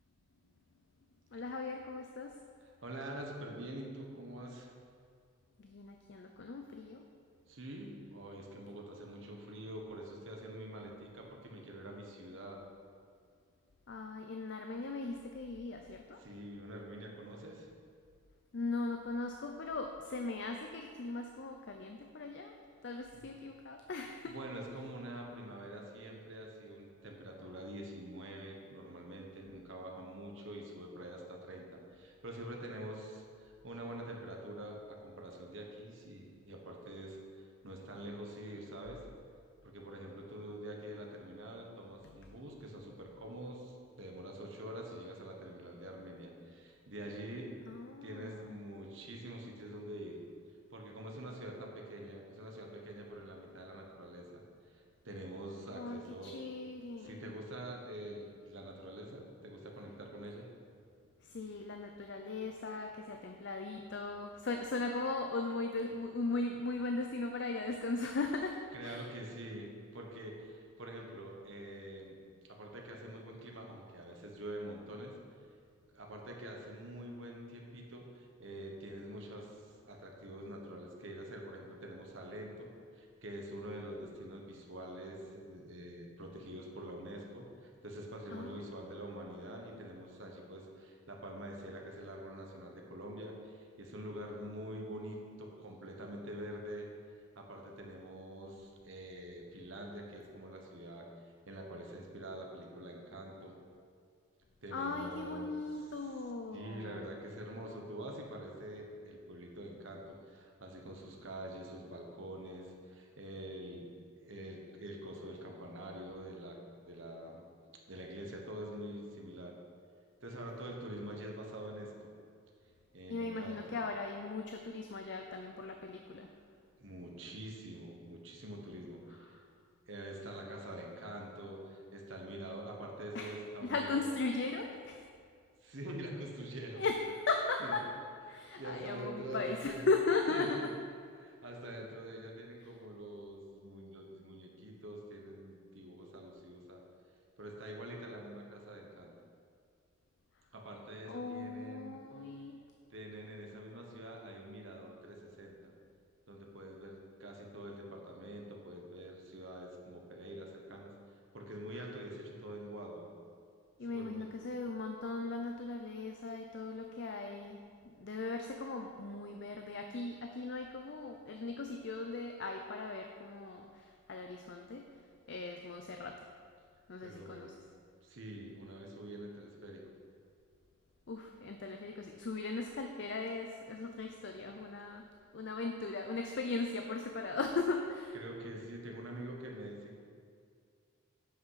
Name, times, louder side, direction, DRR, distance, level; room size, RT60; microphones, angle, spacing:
voice 1, 1.3-2.4 5.6-7.0 13.9-16.2 18.5-22.6 22.8-24.3 47.7-48.6 55.7-57.3 61.2-69.1 88.3-88.7 104.7-107.2 123.1-126.3 133.1-133.3 133.6-135.1 136.7-137.0 137.3-137.8 138.3-140.7 151.1-152.6 163.8-174.9 175.3-176.2 176.9-177.5 181.1-185.0 185.3-188.1, left 3 dB, 55° left, 4 dB, 0.5 m, -38 dB
voice 2, 2.8-4.7 7.5-12.6 16.2-17.7 23.1-23.3 24.2-39.0 39.6-47.5 48.0-50.2 50.7-54.4 55.0-56.3 57.0-60.5 68.7-72.2 72.5-75.2 75.9-96.9 97.3-101.1 101.5-103.6 104.6-106.1 106.5-116.6 116.8-117.4 117.9-119.5 120.2-122.1 122.9-123.8 126.8-129.4 129.9-134.2 135.6-136.8 137.6-137.8 138.3-139.9 140.3-140.7 141.2-146.8 147.4-149.1 150.5-152.0 152.9-155.7 156.3-160.9 161.3-163.1 163.9-164.3 177.0-177.6 178.0-179.8 188.1-190.0, right 1 dB, 65° right, 0 dB, 1.3 m, -46 dB
8.9 x 5.7 x 5.7 m, 2.1 s
head